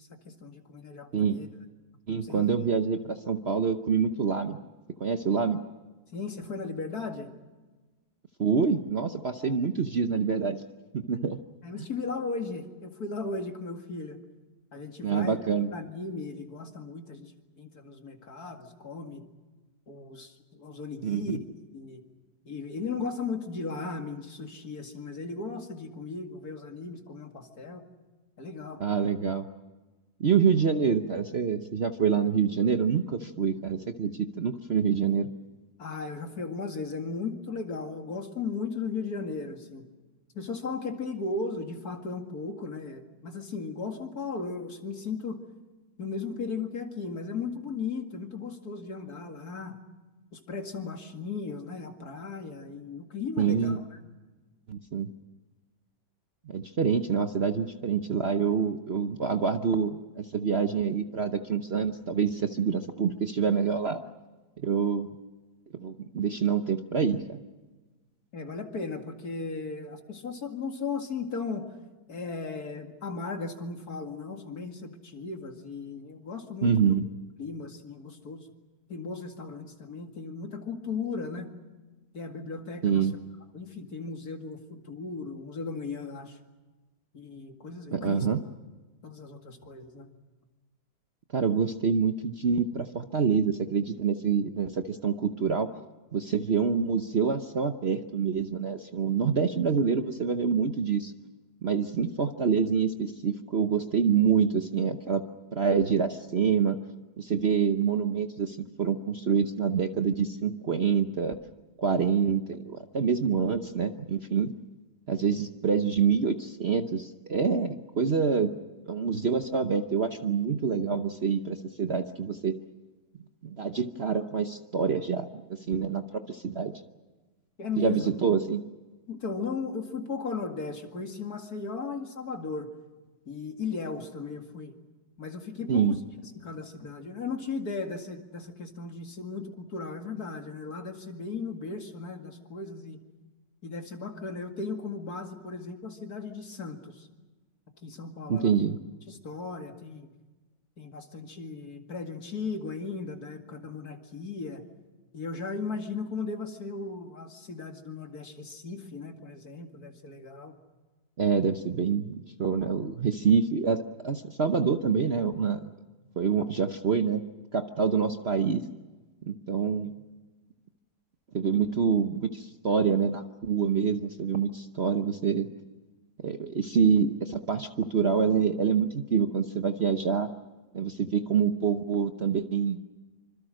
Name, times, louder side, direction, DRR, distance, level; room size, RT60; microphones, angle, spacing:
voice 1, 0.2-1.5 2.1-2.4 6.1-7.3 9.4-9.6 11.6-14.2 14.7-15.4 15.7-17.3 17.6-19.3 19.9-21.4 21.7-22.0 22.5-27.8 28.4-28.9 35.8-39.9 40.3-45.4 46.0-49.8 50.3-53.8 68.3-71.7 72.1-76.9 77.4-78.5 78.9-81.5 82.1-83.1 83.5-86.4 87.1-88.3 89.0-90.1 127.6-128.1 129.1-132.7 133.3-134.7 135.2-143.0 143.6-147.1 147.8-148.5 149.1-150.1 150.8-154.6 155.1-160.5, left 4 dB, 60° left, 4 dB, 2.7 m, -36 dB
voice 2, 2.1-4.6 5.0-5.6 8.4-10.6 10.9-11.4 15.0-15.7 21.0-21.4 28.8-29.4 30.2-35.3 53.4-53.8 54.7-55.1 56.5-64.0 64.6-65.1 65.8-67.4 76.6-77.1 82.8-83.1 87.9-88.4 91.3-95.7 96.1-101.1 101.6-105.2 105.5-106.8 107.2-111.4 111.8-114.5 115.1-118.5 118.9-122.5 123.4-126.7 127.8-128.6 135.7-136.0 148.3-148.8 161.2-165.7 166.2-167.2 167.5-168.6 169.2-169.9 171.3-175.5 176.2-180.3 180.7-182.8, right 6 dB, 45° right, 7 dB, 1.0 m, -26 dB
26.0 x 25.5 x 6.4 m, 1.2 s
omnidirectional pair, 1.9 m